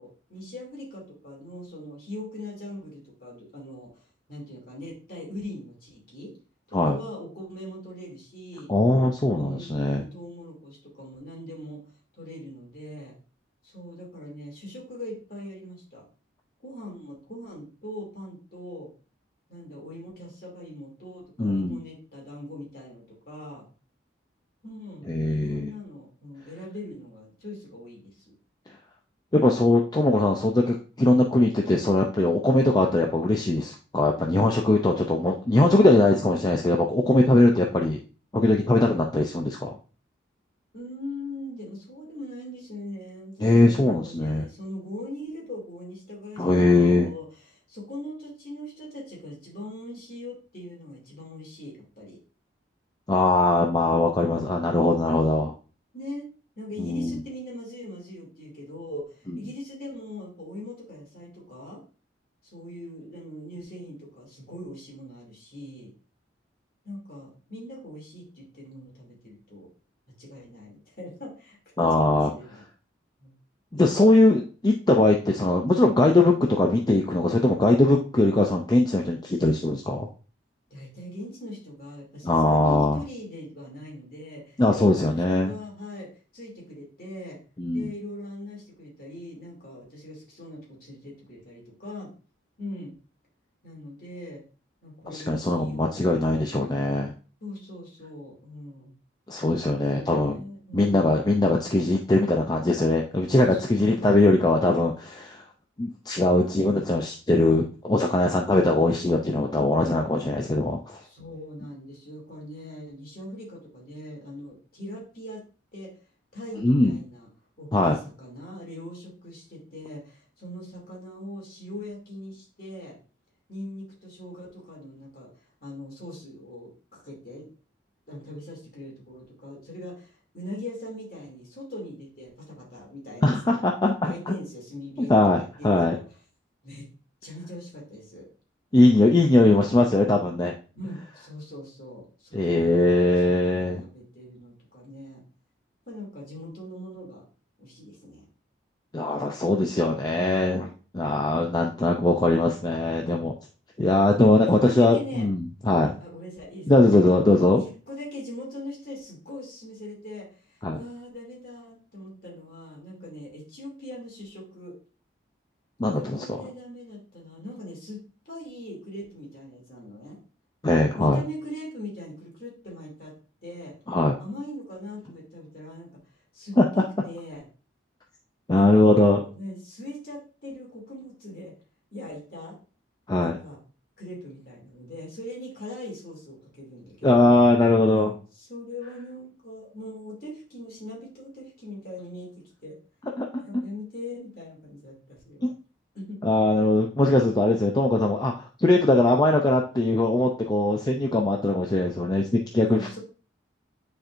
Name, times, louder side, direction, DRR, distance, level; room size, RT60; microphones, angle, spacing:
voice 1, 0.0-4.0 4.3-6.3 6.7-8.7 9.4-11.8 12.2-13.1 13.6-16.0 16.6-18.9 19.5-23.6 24.6-28.3 40.7-52.2 54.3-54.6 55.9-56.3 56.6-61.8 62.4-65.9 66.8-69.7 70.2-72.6 73.2-73.3 80.7-86.1 86.3-87.4 87.7-92.1 92.6-92.9 93.6-94.4 94.8-96.7 97.4-98.9 99.7-101.0 103.4-104.1 111.0-115.4 115.7-115.9 116.3-117.3 117.6-123.0 123.5-127.5 128.1-133.6 134.0-136.0 136.6-136.9 137.2-138.3 139.2-139.9 140.7-145.2 145.9-147.2 147.6-148.2 150.1-150.5 153.9-155.3 155.8-156.9 157.6-164.8 165.9-170.2 171.0-173.1 173.4-173.7 174.2-177.5 178.6-181.5 181.9-182.6 183.2-183.6 184.0-187.4 187.9-192.3 192.6-192.8 193.4-195.5 195.9-196.2 202.6-203.0, left 1 dB, 50° left, -3 dB, 2.7 m, -41 dB
voice 2, 8.7-10.0 21.4-21.8 25.1-25.7 29.3-38.0 38.3-39.7 43.4-44.5 46.4-47.1 53.1-55.5 56.8-57.2 71.8-72.3 73.7-80.1 82.2-83.0 84.6-85.5 87.6-87.9 95.1-97.1 99.3-100.4 100.7-105.4 105.8-111.0 116.6-117.0 117.7-118.0 133.2-134.3 135.0-136.0 138.7-140.5 142.3-143.8 148.9-150.7 150.9-153.3 153.8-155.9 156.7-157.6 160.6-160.8 165.8-166.4 170.6-171.2 173.9-174.1 176.6-176.7 178.5-179.2 183.1-183.4 187.0-188.1 193.2-193.4 195.4-195.5 196.2-202.8, left 2 dB, 20° left, 1 dB, 0.4 m, -21 dB
9.2 x 4.4 x 2.5 m, 0.36 s
head